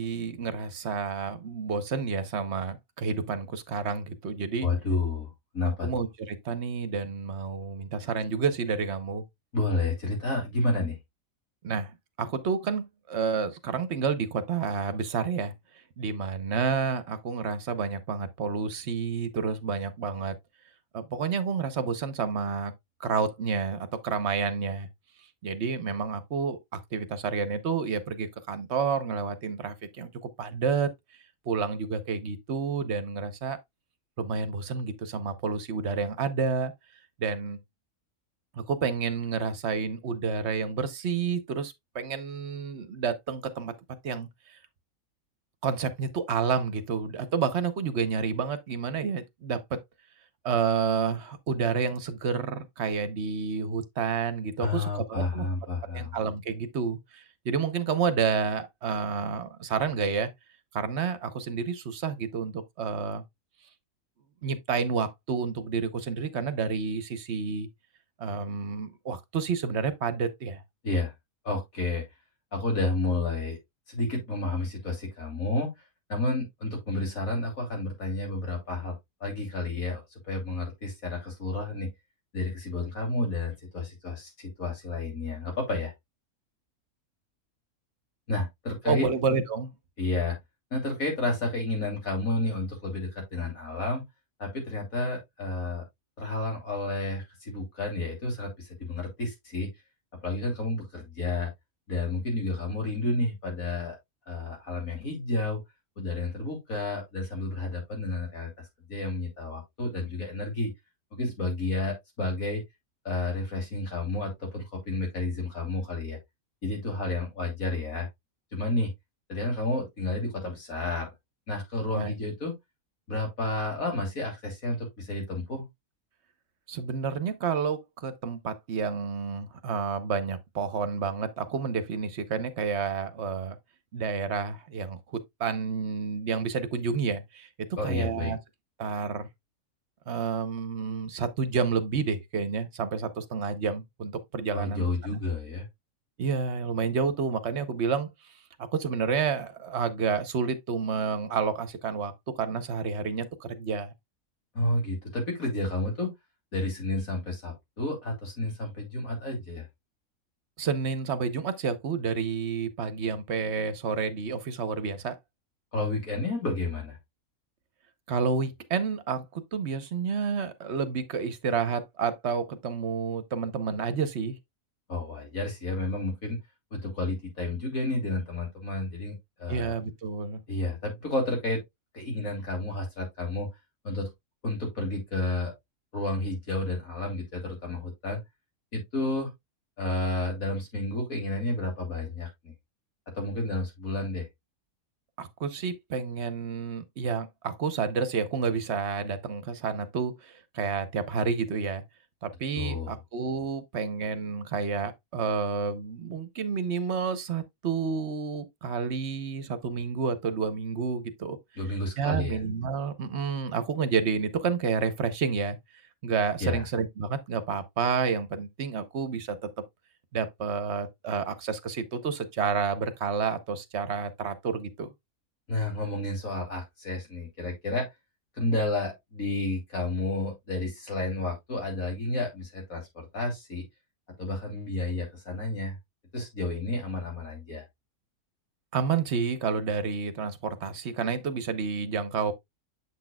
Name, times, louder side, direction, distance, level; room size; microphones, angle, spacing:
voice 1, 0.0-4.7 5.8-9.2 11.6-11.9 12.2-15.5 16.0-20.3 20.9-22.7 23.0-24.9 25.4-30.9 31.5-33.6 34.2-36.7 37.2-37.6 38.6-43.7 44.0-44.3 45.6-49.8 50.4-55.5 55.9-60.3 60.7-63.2 64.4-67.7 68.2-70.6 88.8-89.7 121.9-122.1 126.7-133.6 133.9-138.4 138.8-139.3 140.1-145.2 146.2-148.1 148.7-152.1 152.4-153.9 160.6-165.1 168.1-174.4 179.5-180.4 195.2-201.8 202.2-211.4 212.0-215.6 216.0-219.5 220.1-224.9 238.7-242.3, right 5 dB, 55° right, 1.0 m, -30 dB
voice 2, 4.6-5.9 9.5-11.0 54.6-56.2 70.8-71.1 71.4-72.0 72.5-73.6 73.9-75.7 76.1-80.0 80.3-81.9 82.3-85.9 88.3-89.1 90.0-90.4 90.7-94.0 94.4-95.8 96.2-99.7 100.2-101.5 101.9-104.0 104.3-105.6 106.0-108.5 108.9-110.7 111.1-112.6 113.0-116.2 116.6-118.1 118.5-118.9 119.3-121.1 121.5-122.5 123.1-125.6 137.8-138.3 144.5-145.7 154.5-156.1 156.5-159.6 165.7-167.0 174.9-176.4 176.7-179.8 180.5-181.6 181.9-183.5 183.8-184.1 184.4-185.5 185.9-188.2 188.7-189.3 189.8-192.5 193.1-194.3 202.5-202.9 211.6-212.4 216.4-216.6 225.5-227.9 228.4-233.6 234.2-235.7 236.1-237.6, left 2 dB, 70° left, 3.4 m, -31 dB
7.8 x 6.1 x 2.3 m
omnidirectional pair, 1.5 m